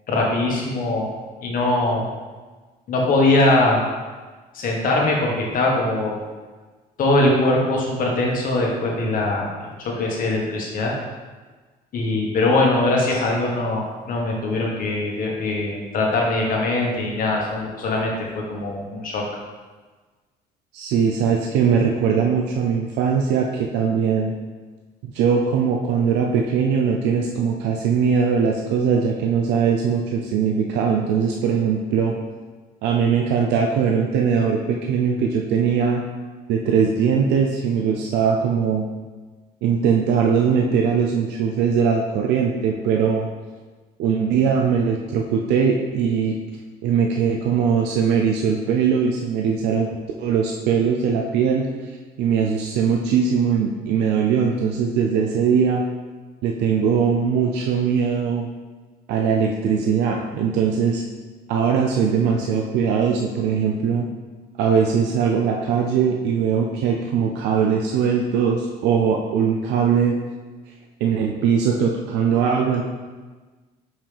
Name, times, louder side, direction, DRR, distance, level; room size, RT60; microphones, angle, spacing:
voice 1, 0.1-1.1 1.4-2.0 2.9-3.8 4.5-6.2 7.0-9.5 9.8-10.9 11.9-19.2, left 2 dB, 55° left, -2 dB, 1.5 m, -21 dB
voice 2, 20.7-24.3 25.0-32.1 32.8-36.0 36.5-38.9 39.6-43.3 44.0-46.4 46.8-49.9 50.2-51.7 52.2-55.8 56.4-58.5 59.1-61.0 61.5-64.1 64.6-70.2 71.0-72.8, right 6 dB, 90° right, 1 dB, 0.5 m, -20 dB
5.4 x 5.3 x 3.4 m, 1.3 s
cardioid pair, 110°, 17 cm